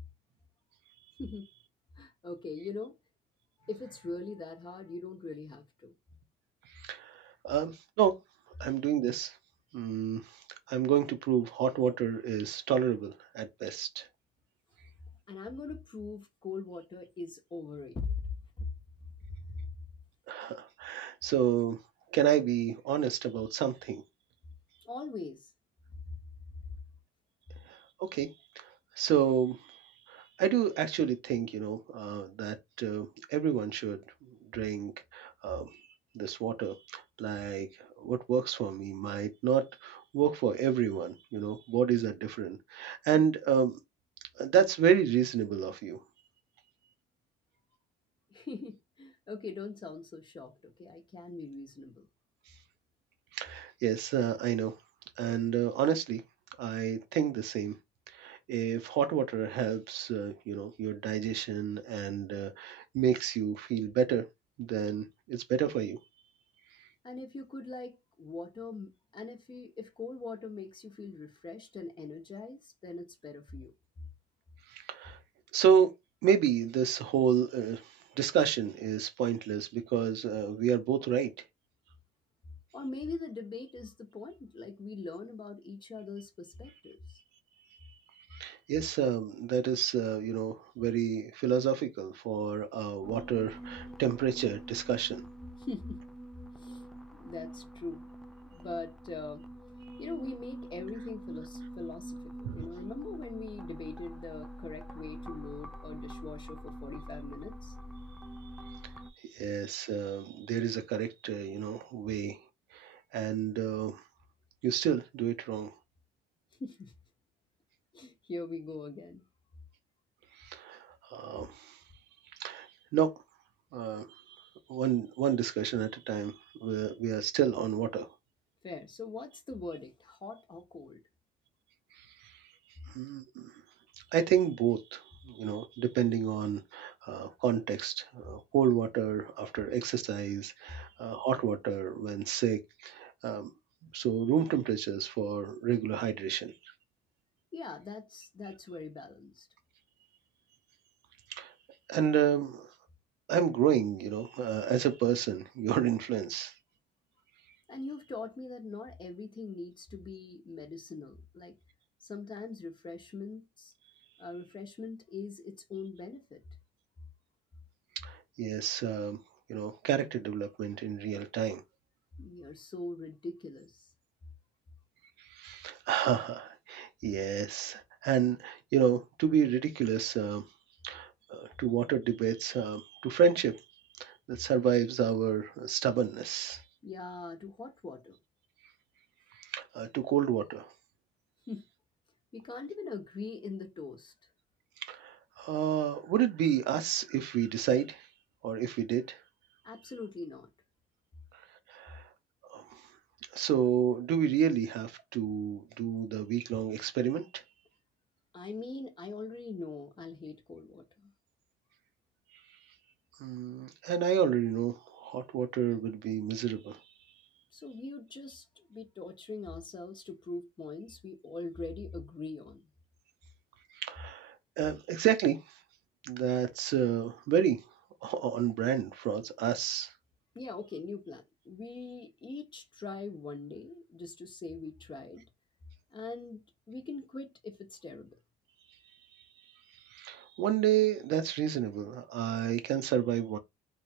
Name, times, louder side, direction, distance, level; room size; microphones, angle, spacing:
voice 1, 2.0-2.9 3.6-6.0 15.3-18.3 18.6-18.7 19.4-19.7 24.8-25.5 26.1-26.2 43.1-43.2 48.3-52.1 67.0-73.7 82.7-87.2 95.7-96.0 96.5-96.8 97.1-98.1 98.4-99.4 100.0-107.8 116.6-116.9 117.9-119.2 128.6-131.0 147.5-149.5 157.7-161.6 162.0-163.7 164.2-166.4 172.2-173.9 186.8-188.2 191.5-191.6 192.3-194.1 199.6-200.5 208.3-211.1 217.5-222.7 230.3-235.3 235.9-238.1, left 3 dB, 25° left, 1.0 m, -42 dB
voice 2, 6.7-8.1 8.6-9.4 9.7-10.3 10.7-14.1 20.3-21.8 22.1-24.0 27.7-28.3 28.6-29.8 30.1-34.0 34.5-35.8 36.1-43.8 44.4-46.0 53.3-54.7 55.2-56.2 56.6-57.7 58.1-64.2 64.6-66.0 74.7-75.2 75.5-75.9 76.2-81.3 88.3-95.2 102.4-102.6 108.7-108.8 109.3-112.4 112.7-114.0 114.6-115.7 120.4-121.8 122.4-123.1 123.7-124.1 124.7-128.1 132.9-133.5 134.1-143.5 143.9-146.5 151.3-151.5 151.9-152.7 153.3-156.5 168.0-169.2 169.5-171.6 175.2-180.4 180.8-183.6 184.0-186.6 189.3-190.7 194.9-198.1 198.4-199.2 201.7-202.0 202.5-202.8 203.3-207.4 213.2-216.8 223.7-225.4 226.0-227.6 228.0-229.9 239.9-243.4, right 9 dB, 85° right, 0.8 m, -30 dB
sound 1, 93.0-109.1, right 1 dB, ahead, 0.5 m, -45 dB
3.3 x 2.4 x 4.3 m
cardioid pair, 110°, 17 cm